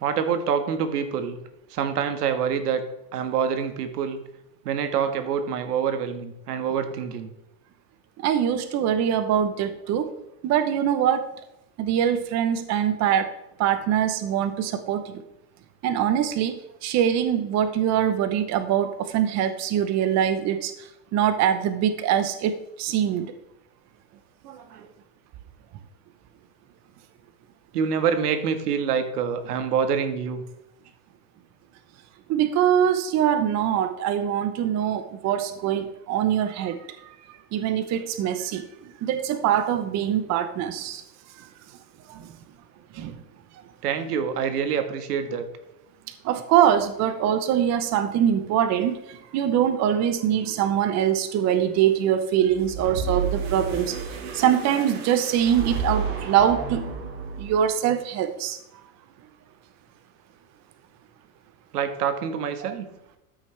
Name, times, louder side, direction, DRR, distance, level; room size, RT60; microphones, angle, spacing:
voice 1, 0.0-1.4 1.7-2.8 3.1-4.2 4.6-7.3 24.4-24.9 27.7-30.4 43.8-45.4 61.7-62.9, right 7 dB, 85° right, 8 dB, 1.6 m, -26 dB
voice 2, 8.2-10.1 10.4-11.3 11.8-13.3 13.6-15.1 15.8-23.3 32.3-36.8 37.5-41.0 41.4-41.5 42.1-42.3 42.9-43.2 46.2-54.0 54.3-56.8 57.4-58.6 62.6-62.7, right 9 dB, 35° right, 10 dB, 0.9 m, -23 dB
sound 1, 52.5-57.7, right 5 dB, 55° right, 2.3 m, -31 dB
13.5 x 6.1 x 3.4 m, 0.87 s
supercardioid pair, 120°, 45 cm